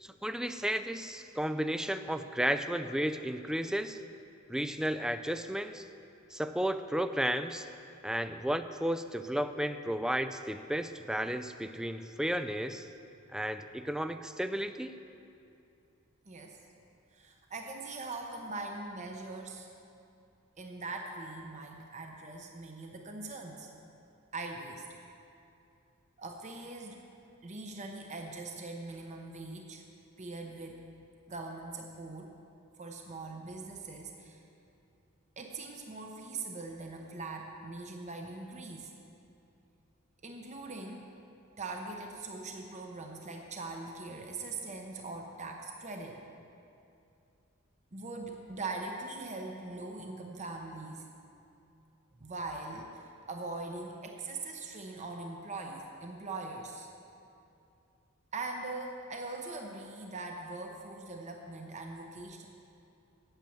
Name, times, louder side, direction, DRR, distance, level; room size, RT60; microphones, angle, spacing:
voice 1, 0.0-4.0 4.5-5.9 6.3-7.7 8.0-12.9 13.3-15.0, equal, 5° right, 9 dB, 0.3 m, -33 dB
voice 2, 16.3-16.6 17.1-19.7 20.6-23.7 24.3-24.9 26.2-27.0 27.4-29.8 30.2-30.8 31.3-32.3 32.8-34.4 35.4-38.9 40.2-41.1 41.6-46.2 47.9-51.1 52.2-56.9 58.3-62.5, right 3 dB, 35° right, 2 dB, 0.8 m, -41 dB
8.9 x 8.9 x 7.1 m, 2.7 s
head